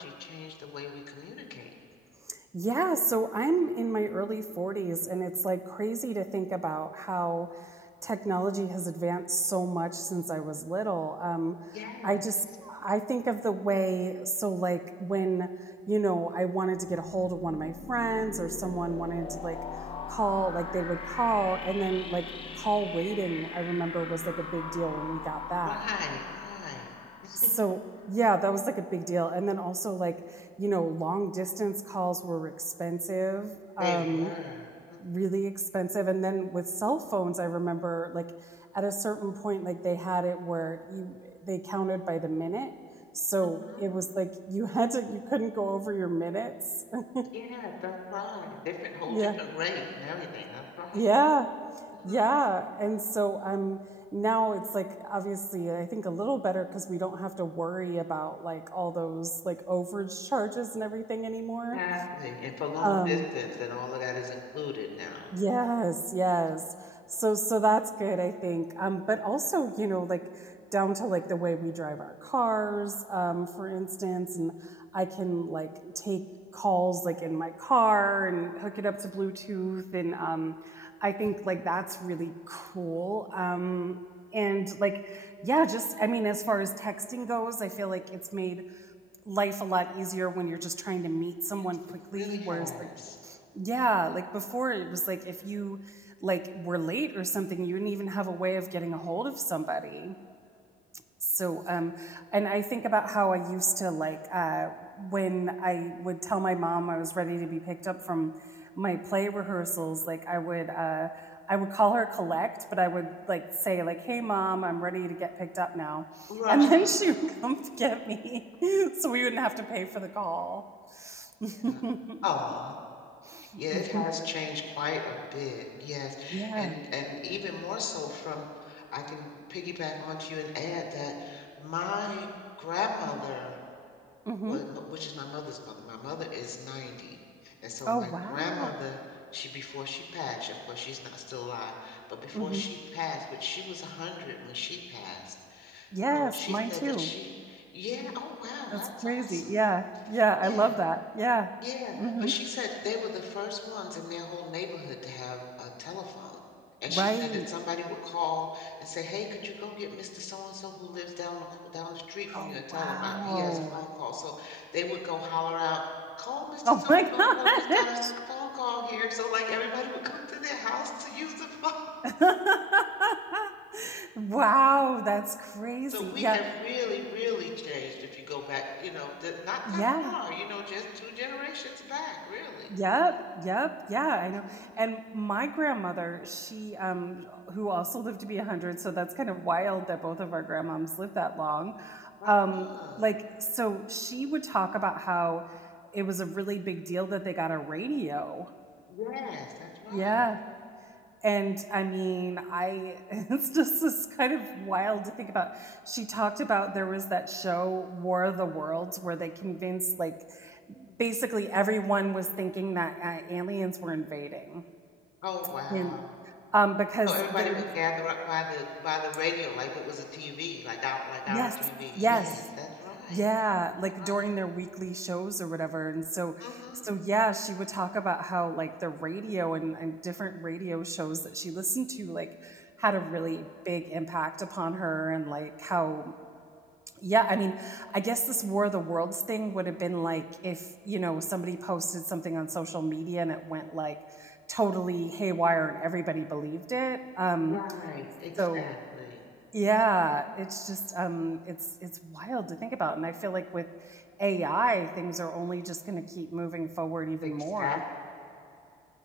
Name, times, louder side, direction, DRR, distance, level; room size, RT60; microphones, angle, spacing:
voice 1, 0.0-1.7 11.7-12.2 25.5-26.9 27.2-27.5 33.8-35.0 43.4-43.9 47.3-51.0 51.9-52.3 61.7-65.3 91.6-91.7 92.1-93.2 116.3-116.7 121.5-121.8 122.2-122.8 123.6-132.3 132.6-133.6 134.5-137.2 137.4-139.0 139.3-149.6 150.4-150.7 151.6-156.4 156.8-165.8 166.2-168.0 168.3-171.7 175.9-182.8 183.1-183.2 184.3-184.7 192.2-193.0 198.9-200.3 210.9-211.2 215.2-216.1 217.0-223.2 224.0-224.2 226.4-226.9 247.4-249.2 257.2-257.9, left 7 dB, 70° left, 4 dB, 1.2 m, -36 dB
voice 2, 2.3-11.8 12.0-19.6 20.1-22.3 22.6-25.9 27.6-34.3 35.0-38.3 38.7-42.7 43.1-46.5 46.9-47.3 49.1-49.4 50.9-51.5 52.0-53.8 54.1-61.8 62.8-63.2 65.3-76.2 76.5-84.0 84.3-88.9 89.3-92.9 93.2-100.2 101.3-108.3 108.6-120.6 120.9-122.2 123.2-124.0 126.3-126.8 134.3-134.6 137.9-138.7 142.3-142.6 145.9-147.1 148.7-151.5 152.0-152.3 156.9-157.4 162.3-163.8 166.7-168.1 172.2-176.4 179.7-180.1 182.7-192.7 193.0-195.7 195.9-198.5 199.9-200.4 201.2-214.6 215.7-216.0 216.3-217.1 217.4-217.7 221.3-221.5 222.0-222.3 223.1-226.6 226.8-236.1 237.0-247.6 248.4-248.7 249.5-257.8, right 3 dB, 15° right, 11 dB, 0.4 m, -30 dB
sound 1, 16.7-28.4, left 6 dB, 30° left, 0.6 m, -40 dB
21.0 x 7.5 x 3.0 m, 2.5 s
cardioid pair, 110°, 17 cm